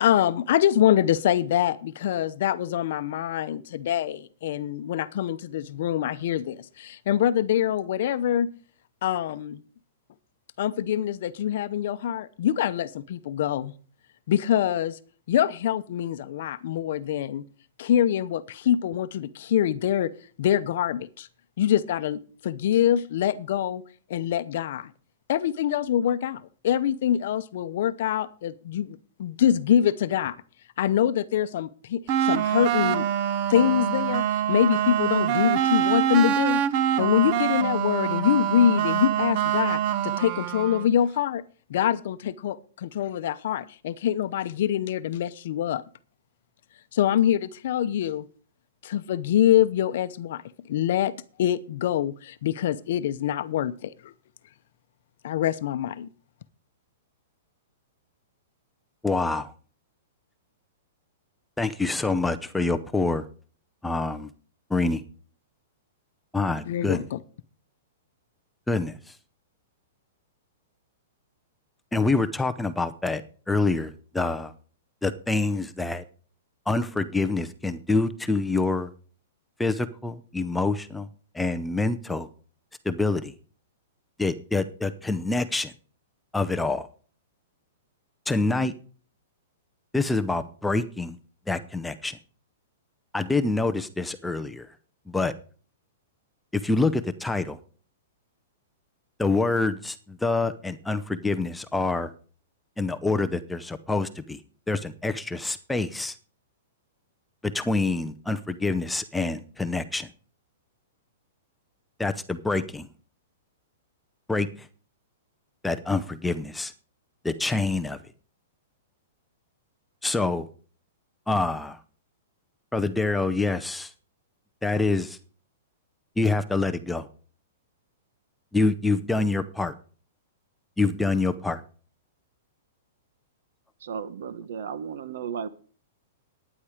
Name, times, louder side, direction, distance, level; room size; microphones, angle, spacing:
voice 1, 0.0-8.5 9.0-9.6 10.6-13.7 14.3-15.0 15.3-17.4 17.8-20.1 20.4-21.3 21.6-23.8 24.1-24.9 25.3-30.3 30.8-33.1 33.5-36.6 37.0-41.4 41.7-45.8 46.9-48.2 48.8-50.4 50.7-51.1 51.4-54.1 55.2-56.1 66.7-67.2, left 10 dB, 55° left, 0.7 m, -24 dB
sound 1, 32.1-40.9, right 10 dB, 30° right, 0.8 m, -25 dB
voice 2, 59.0-59.5 61.6-63.3 63.8-64.3 64.7-65.0 66.3-67.1 68.7-69.2 71.9-74.5 75.0-76.0 76.7-78.9 79.6-81.1 81.3-82.3 82.8-83.3 84.2-85.7 86.3-86.9 88.3-88.7 89.9-91.2 91.5-92.2 93.1-94.7 95.1-95.3 96.5-97.6 99.2-102.1 102.8-104.4 104.7-106.2 107.4-110.1 112.0-112.9 114.3-114.7 115.6-116.7 117.2-118.0 120.0-120.5 121.3-121.8 122.7-123.9 124.6-125.2 126.2-127.1 128.5-129.7 130.8-131.6, left 3 dB, 5° left, 0.5 m, -26 dB
voice 3, 133.8-135.5, right 7 dB, 65° right, 1.2 m, -34 dB
11.5 x 9.8 x 5.0 m
hypercardioid pair, 170°, 0 cm